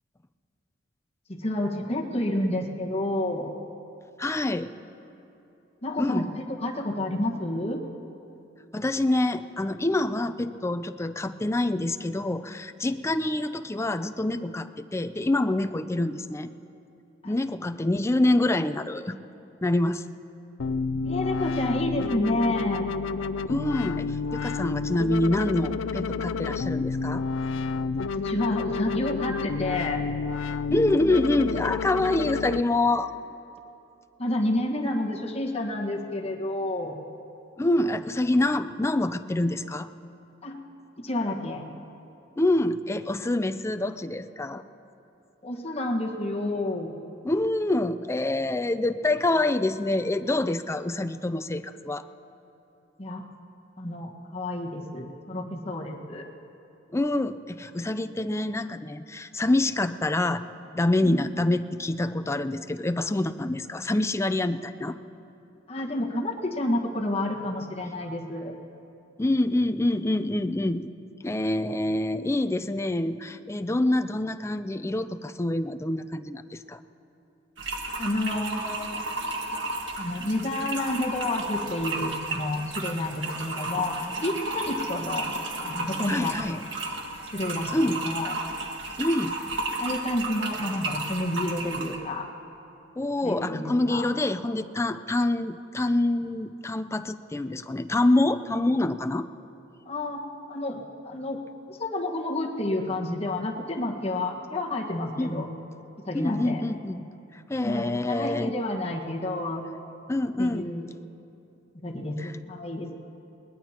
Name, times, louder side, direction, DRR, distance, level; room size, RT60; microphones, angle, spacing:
voice 1, 1.3-3.5 5.8-7.8 17.2-17.3 21.0-22.9 28.1-30.0 34.2-36.9 40.4-40.6 41.0-41.6 45.4-46.9 53.0-53.2 53.8-56.3 61.0-61.3 65.7-68.5 78.0-79.1 80.0-85.3 85.6-86.6 87.3-87.7 88.0-88.4 89.8-92.3 93.2-94.1 99.8-101.4 101.7-105.5 106.1-106.6 107.6-109.6 110.4-110.9 111.7-112.9, left 1 dB, 30° left, -1 dB, 1.5 m, -30 dB
voice 2, 4.2-4.7 6.0-6.3 8.7-16.5 17.3-19.2 19.6-20.0 23.5-27.2 30.7-33.1 37.6-39.9 42.4-44.6 47.2-52.0 56.9-60.4 60.7-65.0 69.2-70.9 71.2-76.8 86.1-86.6 87.7-88.0 89.0-89.4 93.0-99.3 105.2-105.4 106.1-107.1 107.3-108.5 110.1-110.7 112.2-112.3, left 2 dB, 15° left, 10 dB, 0.4 m, -26 dB
sound 1, 20.6-32.6, left 4 dB, 85° left, 0.4 m, -30 dB
sound 2, 77.6-92.0, right 2 dB, 70° right, 1.6 m, -33 dB
21.5 x 20.0 x 2.9 m, 2.8 s
head